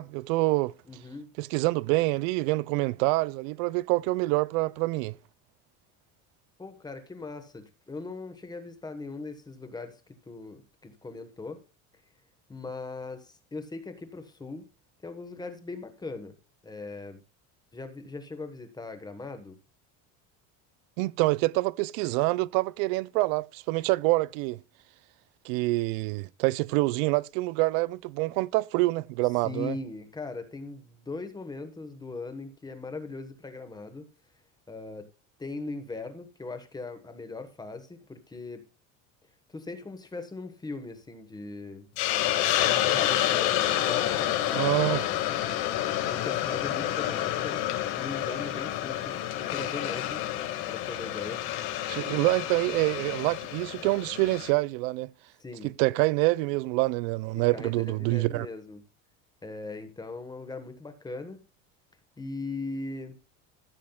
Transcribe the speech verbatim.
Eu tô Uhum. pesquisando bem ali, vendo comentários ali pra ver qual que é o melhor pra para mim. Pô, cara, que massa. Tipo, eu não cheguei a visitar nenhum desses lugares que tu, que tu comentou, mas eu sei que aqui pro sul tem alguns lugares bem bacana. É, já, vi- já chegou a visitar Gramado? Então, eu até tava pesquisando, eu tava querendo ir pra lá, principalmente agora que que tá esse friozinho lá, diz que o lugar lá é muito bom quando tá frio, né? Gramado, né? Sim, cara, tem dois momentos do ano em que é maravilhoso ir pra Gramado. Ah, tem no inverno, que eu acho que é a, a melhor fase, porque tu sente como se estivesse num filme, assim, de, de atmosfera. Ah, Porque a cidade é muito bonita, no inverno é bem simples, costuma ter neve, pra ter uma ideia. lá então é, é lá isso que é um dos diferenciais de lá, né? Diz que Sim, tá- cai neve mesmo lá, né, né, na época cai do, do, neve, do neve inverno. mesmo. É, então é um lugar muito bacana. E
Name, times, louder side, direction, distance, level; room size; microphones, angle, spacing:
voice 1, 0.0-0.7 1.4-5.2 21.0-24.6 25.4-29.8 44.5-45.0 51.9-55.1 55.6-58.5, right 22 dB, 80° right, 0.5 m, -26 dB
voice 2, 0.9-1.3 6.6-11.6 12.5-14.6 15.0-16.4 16.6-17.2 17.7-19.6 29.4-34.1 34.7-35.1 35.4-38.6 39.5-41.9 42.5-44.9 46.1-47.6 48.0-50.2 50.7-51.5 55.4-55.7 57.5-58.8 59.4-61.4 62.2-63.2, left 3 dB, 10° left, 1.2 m, -39 dB
Hiss, 42.0-54.5, left 13 dB, 70° left, 1.9 m, -29 dB
14.5 x 7.4 x 2.3 m
cardioid pair, 160°, 40 cm